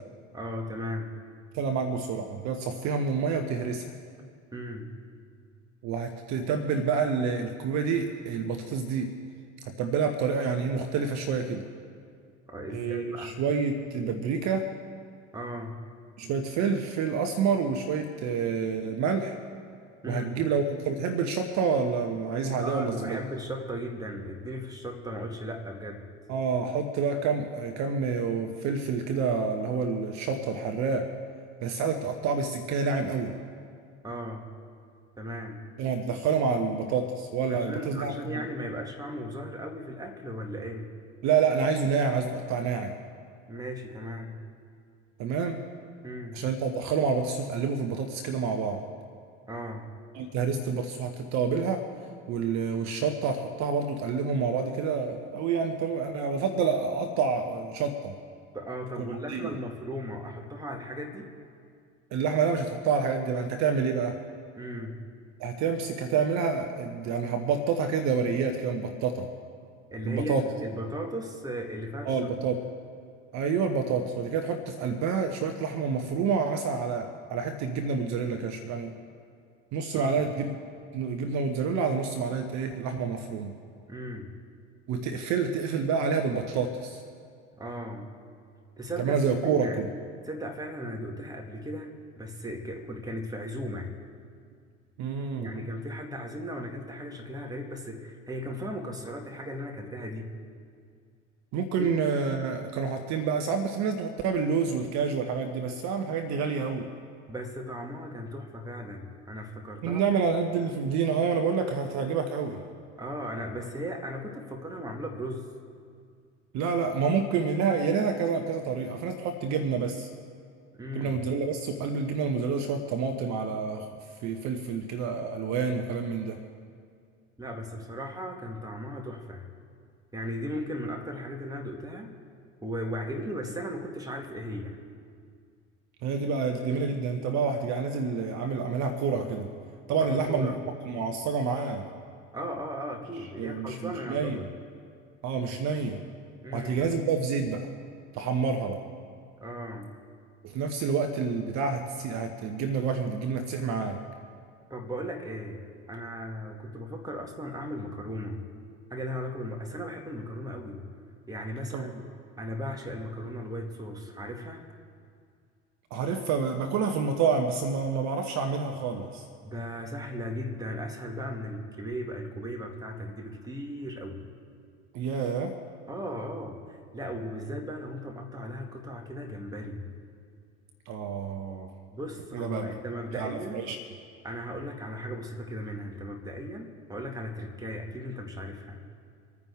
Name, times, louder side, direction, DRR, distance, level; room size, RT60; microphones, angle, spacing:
voice 1, 0.3-1.2 4.5-4.9 12.5-13.4 15.3-15.8 20.0-20.5 22.6-26.1 34.0-34.5 35.2-35.7 37.5-40.9 43.5-44.4 46.0-46.4 49.5-49.9 58.5-61.3 64.6-65.0 69.9-72.3 79.9-80.3 83.9-84.4 87.6-88.1 88.8-89.2 89.4-89.8 90.3-93.9 95.4-100.3 101.8-102.0 107.3-110.0 113.0-115.5 120.7-121.1 127.4-129.5 130.1-132.1 132.6-134.8 140.0-140.6 142.3-144.5 146.4-146.9 149.4-149.9 154.7-158.5 158.9-160.9 161.3-162.0 162.4-164.7 169.4-174.3 175.9-179.9 181.9-183.7 184.2-188.8, equal, 10° right, 2 dB, 2.0 m, -37 dB
voice 2, 1.5-3.9 5.8-9.1 9.6-11.6 12.7-14.7 16.2-19.4 20.1-23.2 26.3-31.1 31.6-33.4 35.8-38.1 41.2-43.0 45.2-45.6 46.3-48.8 50.1-51.9 52.3-58.1 59.0-59.5 62.1-64.2 65.4-69.3 70.0-70.4 72.0-72.6 73.3-78.9 79.7-80.6 80.9-83.5 84.9-87.0 89.0-89.9 95.0-95.5 101.5-106.9 109.8-112.6 116.5-120.1 120.9-123.9 124.2-126.4 136.0-139.5 139.9-140.5 140.9-141.9 143.4-144.4 145.2-146.0 146.5-147.7 148.1-148.8 150.4-154.0 161.7-161.9 165.9-169.3 174.9-175.6 180.9-181.7 182.3-182.7 183.1-183.8, right 5 dB, 50° right, 7 dB, 1.1 m, -28 dB
26.0 x 9.5 x 3.7 m, 2.2 s
figure-of-eight pair, 65°, 37 cm